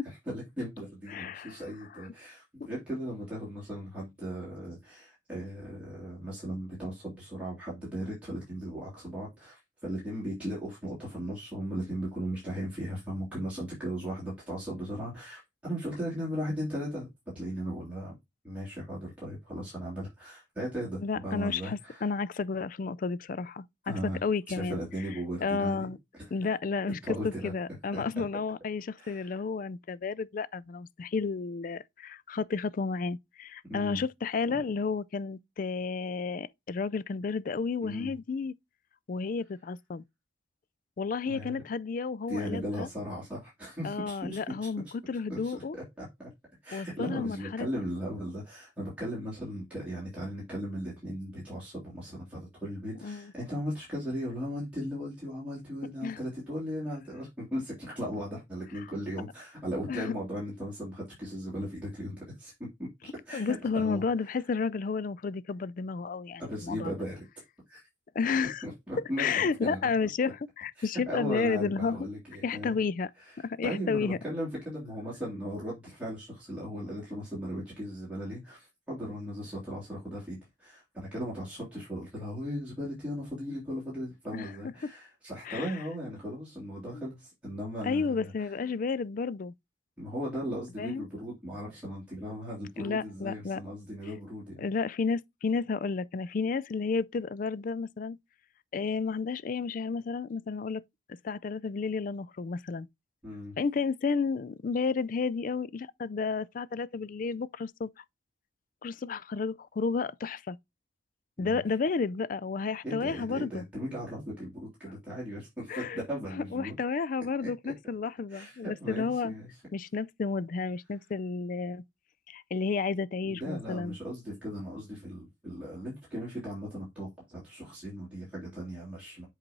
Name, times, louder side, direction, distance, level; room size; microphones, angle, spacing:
voice 1, 0.0-17.1 17.3-18.1 18.4-22.1 23.8-24.2 24.5-25.9 26.2-26.3 27.0-27.5 27.9-28.2 29.0-29.4 33.7-34.0 37.8-38.1 41.2-41.6 42.3-44.9 45.3-46.3 46.6-64.4 66.4-67.2 67.7-67.9 68.6-69.9 70.8-72.7 73.2-88.5 90.0-94.6 103.2-103.6 111.4-111.6 112.8-116.8 117.6-117.7 118.3-119.5 123.2-129.3, equal, 5° right, 3.3 m, -37 dB
voice 2, 1.1-1.6 2.6-2.7 21.0-23.9 24.2-24.8 25.4-26.0 26.3-38.5 39.1-40.0 41.0-42.9 43.8-45.8 46.7-47.7 53.0-53.3 56.0-56.2 59.9-60.1 63.3-66.9 68.2-68.7 69.2-72.1 72.4-73.1 73.4-74.2 84.3-84.5 85.5-85.7 87.8-89.5 90.8-91.0 92.8-93.6 94.6-98.2 98.7-100.8 101.2-102.9 103.6-107.9 108.8-110.6 111.4-113.6 115.7-116.0 116.4-119.3 119.7-121.8 122.3-124.0, left 5 dB, 45° left, 0.3 m, -32 dB
7.8 x 4.1 x 3.0 m
head